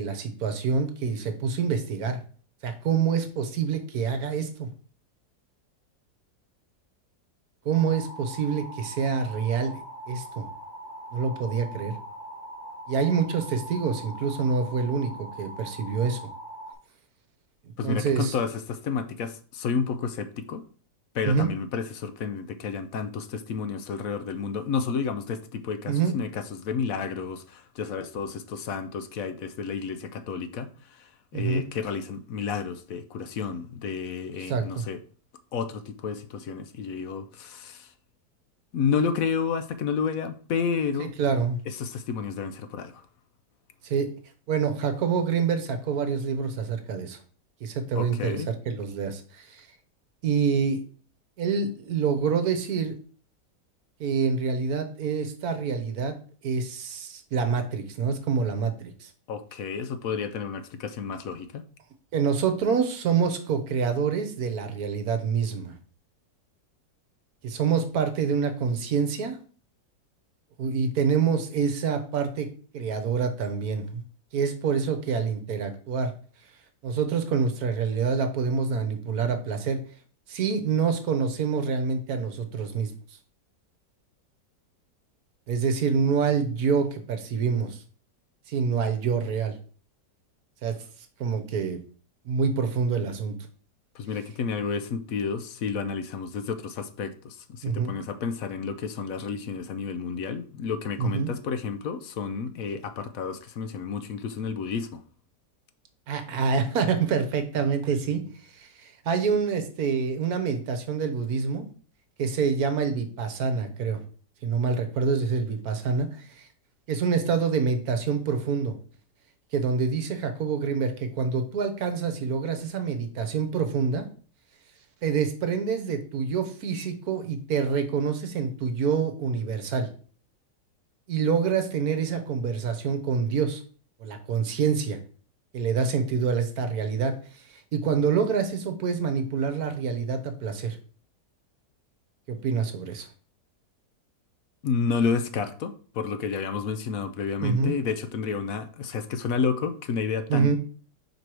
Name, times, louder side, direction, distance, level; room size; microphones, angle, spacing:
voice 1, 0.0-2.2 2.6-4.7 7.6-10.5 11.1-11.9 12.9-16.2 17.8-18.3 21.3-21.5 25.9-26.1 31.3-31.6 34.5-34.9 41.0-41.6 43.8-44.1 44.5-47.2 47.6-49.7 50.2-50.8 51.4-53.0 54.0-59.1 62.1-65.7 67.4-69.4 70.6-72.5 72.7-74.0 74.3-76.1 76.8-79.8 80.3-82.9 85.5-87.8 88.5-89.6 90.6-90.8 91.2-91.8 92.2-93.3 97.6-98.0 101.0-101.3 106.1-108.2 108.5-111.7 112.2-114.0 114.4-116.5 116.9-118.7 119.5-124.1 125.0-129.9 131.1-133.6 134.0-135.0 135.5-140.8 142.3-143.1 147.4-147.7 150.3-150.6, right 6 dB, 65° right, 1.3 m, -26 dB
sound 1, 7.7-16.7, right 1 dB, 25° left, 1.4 m, -42 dB
voice 2, 17.8-20.6 21.1-35.0 35.5-37.9 38.7-41.1 41.7-43.0 48.0-48.5 59.3-61.6 93.9-105.0 144.6-150.5, left 5 dB, 65° left, 0.9 m, -31 dB
5.1 x 4.5 x 4.7 m
omnidirectional pair, 1.9 m